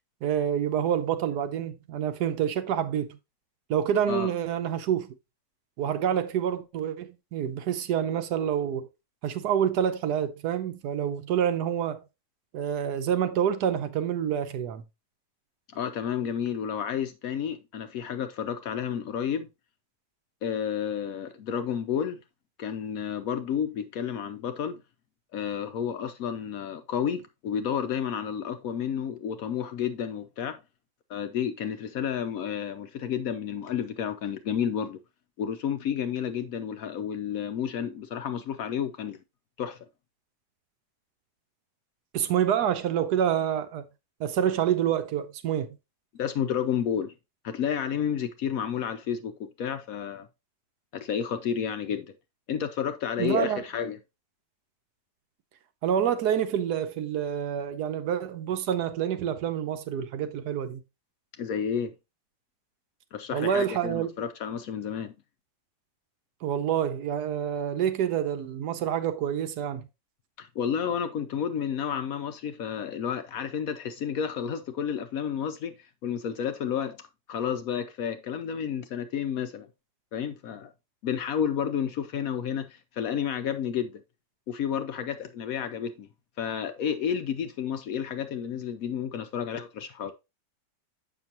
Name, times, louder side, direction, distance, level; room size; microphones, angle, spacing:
voice 1, 0.2-3.2 3.7-5.1 5.8-8.9 9.2-12.0 12.5-14.8 42.1-43.9 44.2-45.8 53.2-53.6 55.8-60.8 63.3-64.1 66.4-69.8, right 9 dB, 75° right, 1.2 m, -27 dB
voice 2, 15.7-19.5 20.4-22.2 22.6-24.8 25.3-30.6 31.1-35.0 35.4-39.2 39.6-39.8 46.2-47.1 47.4-50.3 50.9-52.1 52.5-54.0 61.4-61.9 63.1-65.1 70.4-77.0 77.3-79.7 80.1-80.7 81.0-84.0 84.5-86.1 86.4-90.1, left 8 dB, 70° left, 0.9 m, -31 dB
7.2 x 5.9 x 2.8 m
omnidirectional pair, 1.8 m